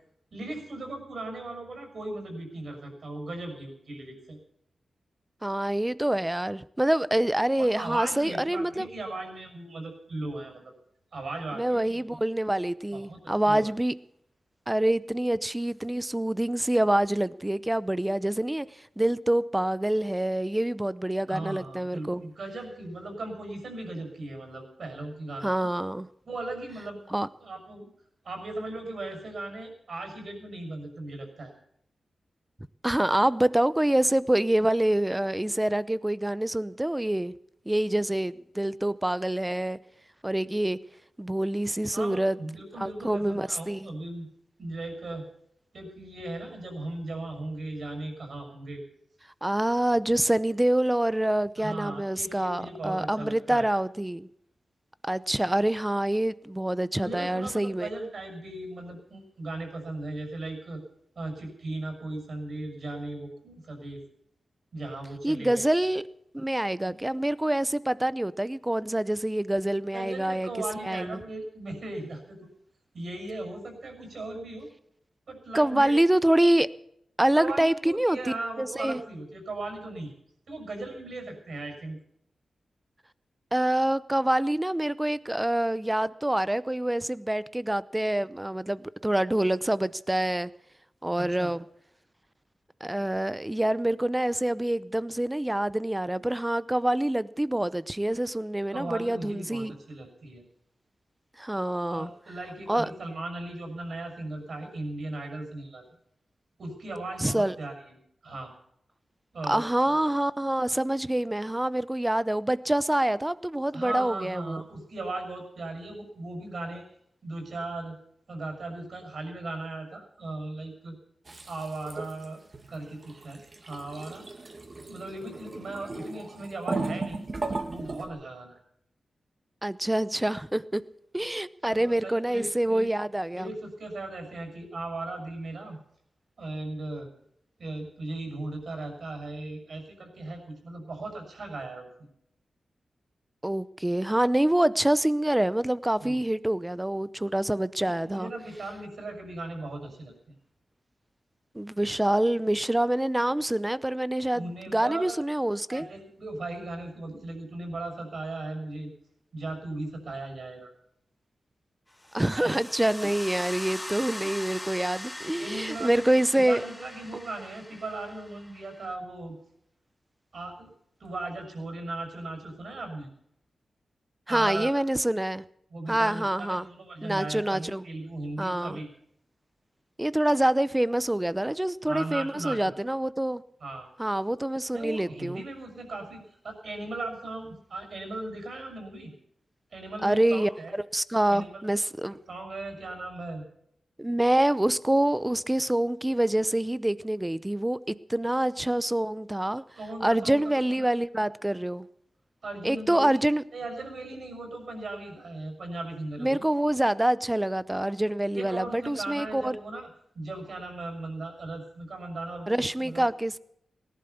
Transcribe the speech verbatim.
Lyrics तो देखो पुराने वालों को ना कोई मतलब बीट नहीं कर सकता, वो गजब की उनकी लिरिक्स है। हाँ ये तो है यार, मतलब अ, और अरे हाँ आवाज सही, भी है, अरे प्रत्येक मतलब की आवाज में वो मतलब लो है, मतलब आवाज मैं आती है वही लेकिन बोलने वाली थी। बहुत अच्छी आवाज आवाज। भी, अरे इतनी अच्छी, इतनी सूदिंग सी आवाज लगती है, क्या बढ़िया, जैसे नहीं है, दिल तो पागल है, ये भी बहुत बढ़िया गाना लगता है हाँ मेरे को। बिल्कुल गजब की, मतलब कंपोजिशन भी गजब की है, मतलब पहलों के गानों की हाँ वो अलग ही मतलब। और आप आप ये समझ लो कि वैसे गाने आज की डेट में नहीं बन सकते मुझे लगता है। हाँ, आप बताओ कोई ऐसे प- ये वाले अ, इस एरा के कोई गाने सुनते हो, ये यही जैसे दिल तो पागल है, और एक ये भोली सी हाँ सूरत, बिल्कुल बिल्कुल, आंखों मैं में सुनता मस्ती। हूँ अभी। लाइक एक ये है ना, जब हम जवां होंगे जाने कहाँ होंगे। आ जो सनी देओल और अ, क्या नाम हाँ है ये उसका, ये मुझे बहुत अ, अच्छा लगता अमृता है। राव थी। अच्छा, अरे हाँ ये बहुत अच्छा था मुझे यार थोड़ा सही मतलब में। गजल टाइप भी मतलब गाने पसंद है, जैसे लाइक चिट्ठी ना कोई संदेश जाने वो कौन सा देश जहाँ वो ये चले गए। गजल में आएगा क्या? मेरे को ऐसे पता नहीं होता कि कौन सा, जैसे ये गजल में गजल आएगा या या किस कव्वाली में टाइप है, आएगा। मेरे मेरे हिसाब से तो यही है, हो सकता है कुछ और भी हो, बट लाइक मेरे। कव्वाली तो थोड़ी अलग कव्वाली टाइप की नहीं होती है, होती हाँ वो जैसे। अलग सी होती है, कव्वाली तो नहीं है। देखो गजल भी ले सकते हैं आई थिंक। अ, कव्वाली ना, मेरे को एक अ, याद तो आ रहा है, कोई वो ऐसे बैठ के गाते हैं, अ, मतलब थोड़ा ढोलक सा बजता है, और अच्छा अ, यार मेरे को ना ऐसे अभी एकदम से ना याद नहीं आ रहा, पर हाँ कव्वाली लगती बहुत अच्छी है ऐसे सुनने में ना, कव्वाली बढ़िया मुझे धुन भी सी। बहुत अच्छी लगती है। हाँ और लाइक एक अभी और सलमान अली जो अपना नया सिंगर था, इंडियन आइडल से निकला था, उसकी आवाज बहुत सल प्यारी है। हाँ अ, हाँ हाँ हाँ समझ गई मैं, हाँ मेरे को याद है, वो बच्चा सा आया था, अब तो बहुत हाँ बड़ा हो हाँ गया है हाँ वो। हाँ उसकी आवाज बहुत प्यारी है, वो वो भी गाने दो चार गाता है। अभी उसका एक हाल ही में गाना आया था, लाइक आवारा करके कुछ है। हाँ आवारा, मतलब लेकिन मैं इतनी अच्छी मेरी आवाज है नहीं, बट वो बहुत अच्छा गाना है। अच्छा अच्छा अरे मेरे को लाइक ना इससे वो याद आ गया। लिरिक्स उसके शायद ऐसे हैं कि आवारा दिल मेरा एंड तुझे ही ढूंढता रहता है, ऐसे करके है कुछ, मतलब बहुत अच्छा गाया है उसने। ओके, हाँ नहीं वो अच्छा सिंगर है, मतलब काफी हम्म। हिट हो गया था, वो छोटा सा बच्चा आया मुझे था। ना विशाल मिश्रा के भी गाने बहुत अच्छे लगते हैं। विशाल मिश्रा, मैंने नाम सुना है, पर मैंने शायद तूने गाने बड़ा, भी सुने हो उसके। ऐसे भाई गाने उसके बहुत अच्छे लगे, तूने बड़ा सताया है मुझे, जा तू भी सताया जाएगा। अच्छा नहीं यार, ये तो नहीं मेरे को याद। नहीं नहीं, मेरे को मतलब इसे, विशाल मिश्रा की वो गाने हैं, सिपा लाल में उन्होंने दिया था वो आ, तू आजा छोरे नाचो नाचो, सुना है आपने? हाँ आरा, ये मैंने सुना है। वो हाँ विशाल हाँ मिश्रा ने हाँ, दोनों वर्जन गाए नाचो हैं, तमिल नाचो। तेलुगु हिंदी सभी। हाँ ये थोड़ा ज्यादा ही फेमस हो गया था ना, जो थोड़े हाँ नाचो फेमस हो नाचो। जाते ना वो तो। हाँ हाँ वो तो मैं सुन नहीं ही वो लेती हिंदी हूँ। में भी उसने काफी, एनिमल आप सॉन्ग, एनिमल देखा है आपने मूवी? एनिमल में एक अरे सॉन्ग है, यार उसका, एनिमल मैं स- एक सॉन्ग है, क्या नाम है? मैं उसको उसके सॉन्ग की वजह से ही देखने गई थी, वो इतना अच्छा सॉन्ग था। कौन सा सॉन्ग अर्जन था वैली उसका? वाली बात कर रहे हो? अर्जुन एक तो वेली? अर्जन, नहीं अर्जुन वेली नहीं, वो तो पंजाबी का है, पंजाबी सिंगर है मेरे वो। को वो ज्यादा अच्छा लगा था अर्जन वैली एक वाला, और बट उसमें उसमें गाना एक है जब और। वो ना, जब क्या नाम है मंदा रश्मिका मंदाना और वो मतलब रश्मिका के,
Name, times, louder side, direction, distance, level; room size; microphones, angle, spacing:
voice 1, 0.3-4.4 7.6-10.7 11.1-12.0 12.9-13.7 21.3-25.5 26.2-27.0 27.4-27.8 28.2-31.5 41.9-44.3 44.6-45.2 45.7-48.8 51.6-53.7 56.9-60.8 61.1-64.0 64.7-65.7 66.8-66.9 69.9-72.5 72.9-74.7 75.3-76.0 77.4-80.1 80.5-82.0 91.2-91.5 98.7-100.4 101.9-105.8 106.6-108.0 108.2-108.5 109.3-109.7 109.9-110.0 113.7-116.8 117.2-117.9 118.3-120.9 121.5-122.4 122.7-124.2 124.8-128.6 131.7-132.9 133.3-135.8 136.4-137.1 137.6-142.1 146.0-146.2 147.8-150.1 154.3-155.2 155.7-158.9 159.3-160.7 162.4-162.5 163.0-163.1 165.3-166.0 166.3-169.3 170.3-170.7 171.0-173.1 174.3-174.7 175.7-178.9 181.9-182.7 183.6-183.9 184.7-189.1 189.7-190.7 191.3-191.6 192.3-193.4 199.7-200.4 200.7-200.9 202.4-203.2 203.5-206.4 208.3-209.9 210.1-213.0, right 2 dB, 65° right, 6.5 m, -37 dB
voice 2, 5.4-8.9 11.5-13.9 14.7-18.7 19.0-22.2 25.4-26.1 27.1-27.3 32.8-37.3 37.7-39.8 40.2-40.8 41.2-42.4 42.8-43.9 49.4-54.3 55.0-57.9 65.2-66.0 66.3-70.5 70.8-71.2 75.5-76.7 77.2-79.0 83.5-90.5 91.0-91.6 92.8-99.7 101.4-102.1 102.7-102.9 107.2-107.6 109.5-114.6 129.6-130.8 131.1-133.5 143.4-148.3 151.5-155.9 162.1-166.6 174.3-175.4 175.9-176.7 177.0-177.8 178.4-178.8 180.0-183.4 184.0-185.4 190.0-190.5 190.9-192.2 194.0-197.8 198.1-199.6 200.0-201.9 202.6-203.4 206.2-209.6 212.5-213.4, right 1 dB, 10° right, 0.6 m, -26 dB
sound 1, 121.3-122.2 122.5-122.7 123.0-128.1, right 3 dB, 40° right, 2.2 m, -36 dB
sound 2, 162.0-168.9, left 1 dB, 10° left, 1.4 m, -41 dB
17.5 x 11.5 x 7.0 m
wide cardioid pair, 80°, 0 cm